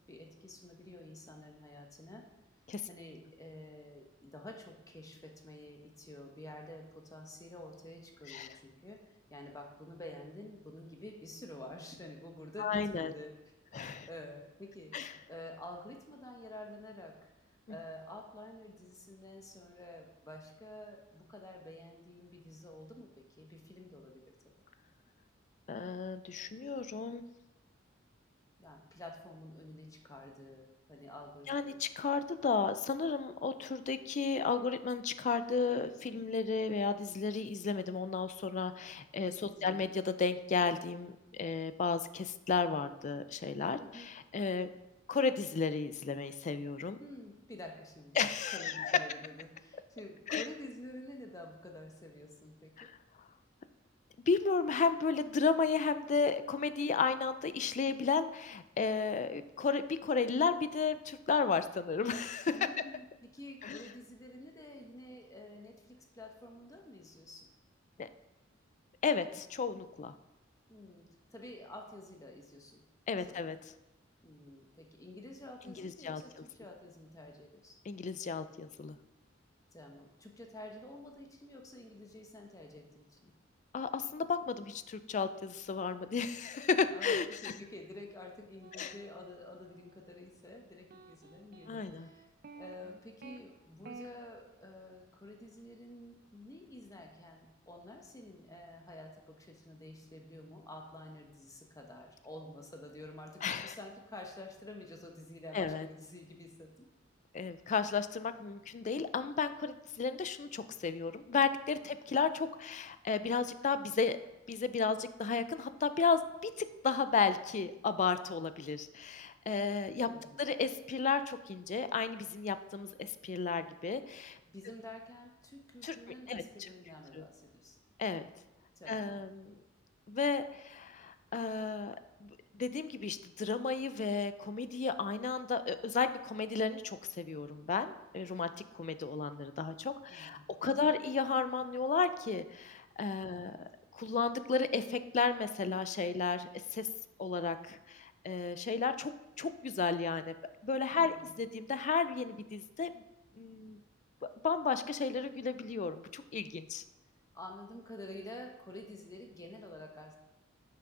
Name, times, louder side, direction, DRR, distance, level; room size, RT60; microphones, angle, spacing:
voice 1, 0.1-2.3 2.9-13.3 13.7-24.2 28.6-31.8 39.5-39.9 43.8-44.1 47.0-48.2 48.5-52.9 62.5-67.5 70.7-72.8 73.2-73.4 74.2-77.8 79.7-83.3 86.9-106.9 119.9-120.4 124.5-127.8 128.8-129.2 140.1-141.0 143.3-143.5 151.0-151.3 157.3-160.1, left 1 dB, 20° left, 2 dB, 1.0 m, -50 dB
voice 2, 12.6-13.1 13.7-14.1 14.9-15.1 25.7-27.2 31.5-41.1 41.4-44.7 45.1-47.0 48.2-48.9 50.3-50.4 52.8-52.9 54.3-62.6 63.6-63.8 68.0-68.1 69.0-70.1 73.1-73.6 75.8-76.2 77.9-79.0 83.7-87.5 88.8-88.9 91.7-92.1 103.4-103.7 105.5-105.9 107.3-114.2 114.5-120.1 120.4-124.4 125.8-126.0 126.3-126.7 127.1-127.2 128.0-128.3 128.9-129.6 130.1-131.9 132.2-143.5 143.9-146.9 147.2-149.1 149.4-150.3 150.6-152.9 153.4-153.8 154.2-156.8, left 5 dB, 40° left, 12 dB, 0.4 m, -33 dB
sound 1, 88.6-90.2 90.9-93.4 93.9-94.1, right 4 dB, 50° right, 0.5 m, -53 dB
6.1 x 5.9 x 4.8 m, 0.97 s
head